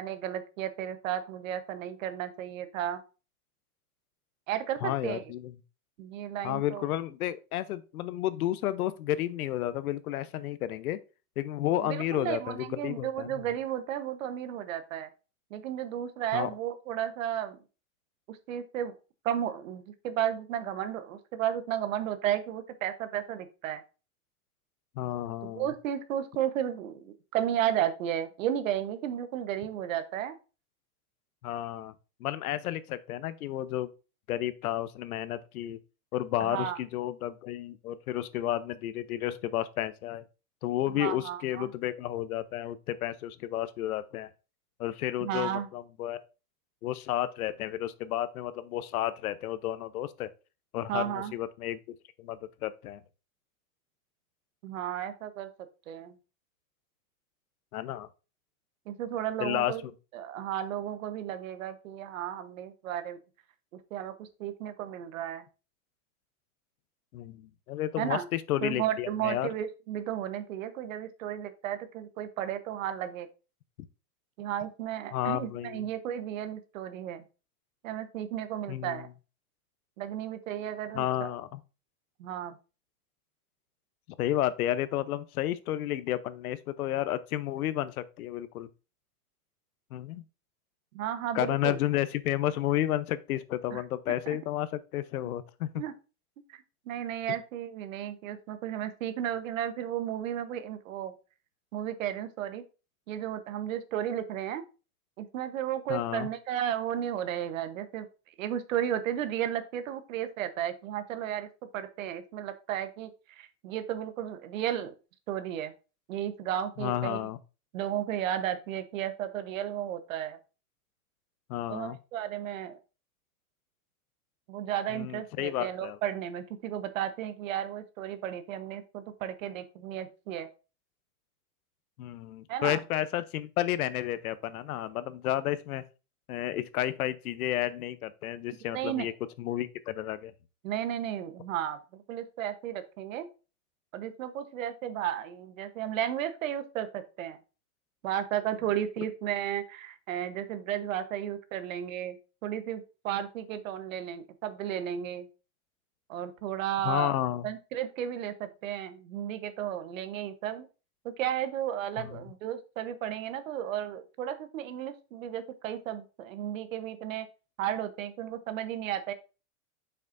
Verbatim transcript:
मैंने गलत किया तेरे साथ, मुझे ऐसा नहीं करना चाहिए था। ऐड कर हाँ सकते यार हैं ये। ये हाँ लाइन तो। बिल्कुल, मतलब देख ऐसे मतलब वो दूसरा दोस्त गरीब नहीं हो जाता, बिल्कुल ऐसा नहीं करेंगे, लेकिन वो अमीर बिल्कुल हो नहीं जाता है जो बोलेंगे, गरीब जो वो होता है जो ना। गरीब होता है वो तो अमीर हो जाता है, लेकिन जो दूसरा है हाँ वो थोड़ा सा उस चीज से कम हो, जिसके पास जितना घमंड, उसके पास उतना घमंड होता है कि वो उसे पैसा पैसा दिखता है। हाँ तो वो उस हाँ। चीज को उसको फिर कमी आ जाती है, ये नहीं कहेंगे कि बिल्कुल गरीब हो जाता है। हाँ मतलब ऐसा लिख सकते हैं ना कि वो जो गरीब था उसने मेहनत की, और बाहर उसकी हाँ जॉब लग गई, और फिर उसके बाद में धीरे धीरे उसके पास पैसे आए, तो वो भी हाँ हाँ उसके हाँ रुतबे का हो जाता है, उतने पैसे उसके पास भी हो जाते हैं। और फिर वो जो हाँ मतलब वो है, वो साथ रहते हैं, फिर उसके बाद में मतलब वो साथ रहते हैं वो दोनों दोस्त, और हाँ हर हाँ मुसीबत में एक दूसरे की मदद करते हैं। हाँ ऐसा कर सकते हैं। है ना। इससे थोड़ा फिर लोगों को, लास्ट। हाँ लोगों को भी लगेगा कि हाँ हमने इस बारे में, इससे हमें कुछ सीखने को मिल रहा है अरे तो है ना। मस्त स्टोरी कोई लिख दी हमने यार। मोटिवेशन भी तो होने चाहिए, कोई जब स्टोरी लिखता है तो किसी कोई पढ़े तो हाँ लगे कि हाँ हाँ इसमें इसमें भाई। ये कोई रियल स्टोरी है, कि हमें सीखने को मिलता है। हम्म। लगनी भी चाहिए अगर स- हाँ हाँ सही बात है यार, ये तो मतलब सही स्टोरी लिख दी अपन ने, इस पे तो यार अच्छी मूवी बन सकती है बिल्कुल। हम्म। हाँ हाँ करण बिल्कुल। अर्जुन जैसी फेमस मूवी बन सकती है इस पे, तो अपन तो पैसे भी कमा सकते हैं इससे बहुत। नहीं नहीं ऐसी भी नहीं कि उसमें कुछ हमें सीखना हो कि ना, फिर वो मूवी में कोई इन- वो मूवी कह रही हूँ सॉरी, ये जो होता- हम जो स्टोरी लिख रहे हैं इसमें फिर वो कोई करने हाँ का वो नहीं हो रहेगा। जैसे एक स्टोरी होती है जो रियल लगती है तो वो क्रेज रहता है कि हाँ चलो यार इसको पढ़ते हैं, इसमें लगता है कि ये तो बिल्कुल रियल स्टोरी है, ये इस गांव की हाँ कहीं हाँ लोगों को याद आती है कि ऐसा तो रियल में होता है। तो हम इस हाँ। बारे में वो ज्यादा हम्म इंटरेस्ट सही लेते हैं बात है। लोग पढ़ने में, किसी को बताते हैं कि यार वो स्टोरी पढ़ी थी हमने, इसको तो पढ़ के देख कितनी अच्छी है हम्म है तो ना। इसमें ऐसा सिंपल ही रहने देते हैं अपन, है ना, मतलब ज्यादा इसमें स्काई फाई चीजें ऐड नहीं करते हैं जिससे नहीं मतलब नहीं ये कुछ मूवी की तरह लगे। नहीं नहीं नहीं हाँ बिल्कुल इसको ऐसे ही रखेंगे। और इसमें कुछ जैसे भा, जैसे हम लैंग्वेज का यूज कर सकते हैं, भाषा का थोड़ी सी इसमें अ, जैसे ब्रज भाषा यूज कर लेंगे, थोड़ी सी फारसी के टोन ले लेंगे, शब्द ले लेंगे, और थोड़ा हाँ संस्कृत के भी ले सकते हैं, हिंदी के तो लेंगे ही सब। तो क्या है जो अलग, हाँ जो सभी पढ़ेंगे ना तो, और थोड़ा सा इसमें इंग्लिश भी, जैसे कई शब्द हिंदी के भी इतने हार्ड होते हैं कि उनको समझ ही नहीं आता है,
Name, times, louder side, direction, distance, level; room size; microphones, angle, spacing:
voice 1, 0.0-3.0 4.5-5.2 6.0-6.9 11.8-15.1 15.5-17.6 18.3-18.9 19.2-23.8 25.5-30.3 36.4-36.8 40.9-41.7 45.2-45.7 50.9-51.3 54.6-55.5 55.9-56.2 58.9-59.8 60.1-63.2 63.7-65.5 68.0-68.3 68.6-73.3 74.4-77.3 77.8-79.1 80.0-81.3 82.2-82.6 90.9-91.8 93.7-93.8 94.3-94.4 95.7-95.9 96.5-101.1 101.7-102.6 103.1-104.6 105.2-111.5 111.7-114.9 115.3-115.7 116.1-117.2 117.7-120.4 121.7-122.8 124.5-130.5 132.5-132.8 138.7-139.1 140.6-143.3 143.9-147.4 148.0-152.2 152.4-155.3 156.1-157.2 157.4-160.7 161.2-167.3 167.6-169.1, right 10 dB, 65° right, 1.1 m, -33 dB
voice 2, 4.8-5.5 6.4-11.0 11.4-13.4 16.3-16.5 25.0-25.7 31.4-31.9 32.2-33.9 34.3-35.8 36.1-40.2 40.6-44.3 44.8-46.2 46.8-50.3 50.7-53.0 57.7-58.1 59.4-59.7 67.1-69.5 75.1-75.8 78.7-79.0 80.9-81.6 84.2-88.7 89.9-90.2 91.3-95.8 105.9-106.3 116.8-117.4 121.5-122.0 124.9-126.0 132.0-135.8 136.3-139.1 139.4-140.3 156.8-157.5 162.0-162.1, left 13 dB, 80° left, 0.8 m, -32 dB
7.2 x 5.8 x 2.6 m
supercardioid pair, 165°, 43 cm